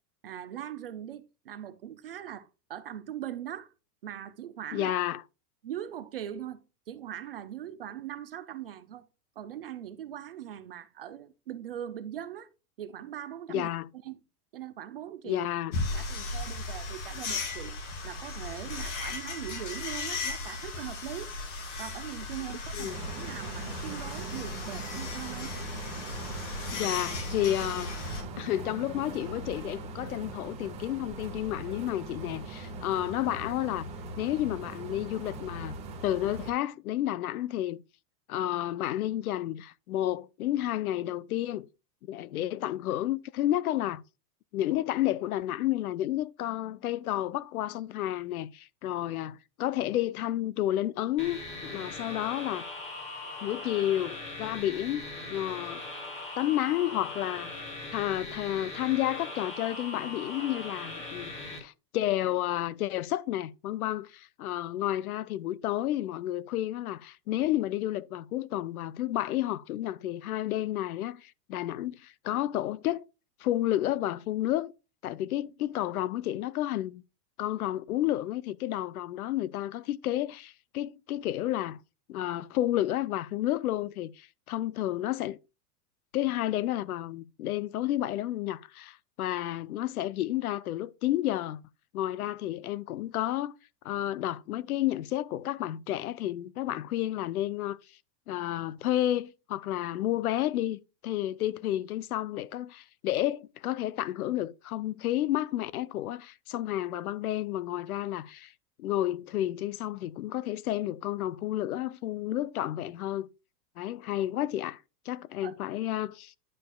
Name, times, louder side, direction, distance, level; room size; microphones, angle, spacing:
voice 1, 0.2-3.7 4.0-5.0 5.6-9.1 9.4-12.5 12.8-13.7 14.0-14.2 14.5-15.5 15.9-17.8 18.0-21.3 21.8-25.5 115.4-115.5, right 11 dB, 40° right, 0.4 m, -41 dB
voice 2, 4.7-5.2 13.5-13.9 15.2-15.8 22.7-23.1 26.7-27.9 28.4-33.9 34.2-35.7 36.0-37.8 38.3-41.7 42.1-44.0 44.5-52.6 53.4-55.8 56.4-57.5 57.9-61.3 61.6-73.0 73.4-74.7 75.0-77.0 77.4-81.8 82.1-85.4 86.1-91.6 91.9-93.6 93.8-97.8 98.3-108.5 108.8-113.3 113.8-114.8 115.1-116.3, left 13 dB, 65° left, 0.6 m, -31 dB
sound 1, 15.7-28.2, left 3 dB, 45° left, 2.2 m, -36 dB
sound 2, 22.8-36.5, right 2 dB, 15° right, 1.5 m, -41 dB
sound 3, 51.2-61.6, left 2 dB, 15° left, 1.1 m, -40 dB
9.9 x 6.8 x 2.2 m
supercardioid pair, 175°, 48 cm